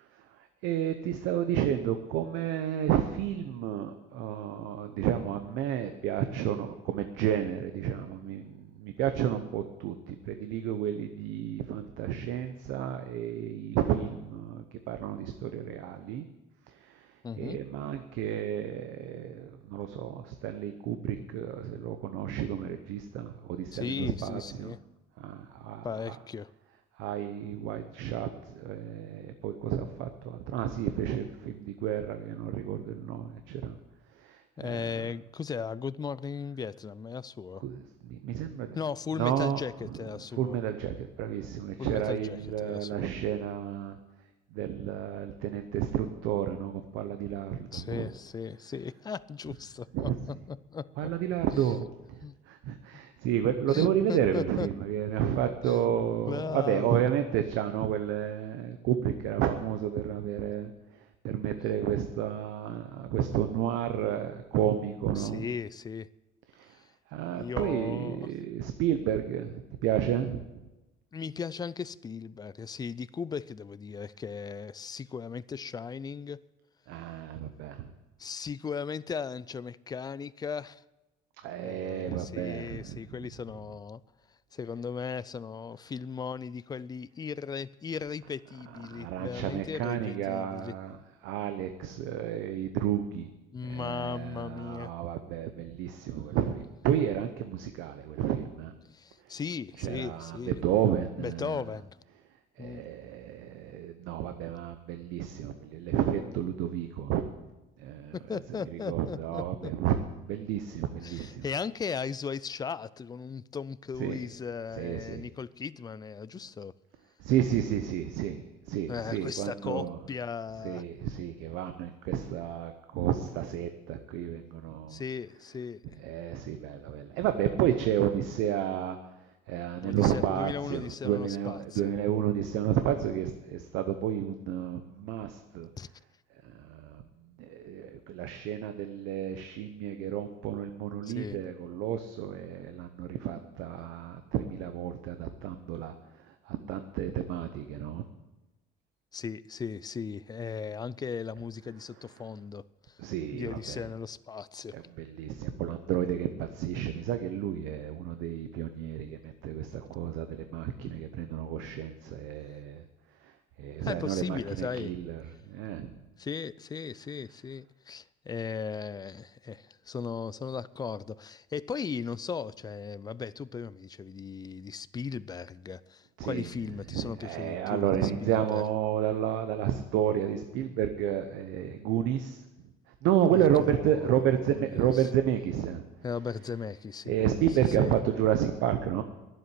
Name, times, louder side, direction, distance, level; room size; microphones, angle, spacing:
voice 1, 0.6-16.3 16.8-17.1 17.4-24.7 25.2-25.9 27.0-33.8 34.2-34.7 37.6-38.8 39.2-39.6 40.4-44.0 44.5-48.1 49.9-50.2 51.0-52.2 52.5-60.7 61.2-65.4 66.6-66.7 67.1-70.4 76.9-77.9 81.4-83.0 88.9-91.0 91.2-93.3 93.6-98.7 99.8-101.6 102.6-107.2 107.8-108.4 108.7-110.0 110.2-111.4 114.0-114.2 114.8-115.3 117.2-120.0 120.6-125.0 126.0-129.0 129.5-135.7 136.5-137.0 137.4-145.9 146.5-148.0 153.0-153.8 154.7-162.8 163.2-163.3 163.6-165.2 165.5-165.9 176.2-176.5 176.9-182.4 183.0-185.9 187.1-189.0, right 10 dB, 85° right, 0.9 m, -31 dB
voice 2, 17.2-17.6 23.7-24.8 25.8-26.5 34.6-37.6 38.8-40.6 41.8-43.1 47.7-51.1 51.5-51.7 52.2-52.3 53.7-54.7 55.6-55.8 56.3-57.0 65.2-66.1 66.7-66.8 67.4-68.3 71.1-76.4 78.2-80.8 81.6-84.0 84.5-90.7 93.5-94.9 98.9-100.6 101.2-102.0 102.6-102.9 108.1-109.7 111.0-116.7 118.9-120.8 124.9-125.8 129.8-131.9 135.8-135.9 141.0-141.4 149.1-153.0 153.3-154.8 163.8-164.9 166.2-178.6 183.3-185.1 186.0-187.4 187.8-187.9, left 6 dB, 20° left, 0.4 m, -37 dB
11.0 x 7.7 x 10.0 m
cardioid pair, 115°, 19 cm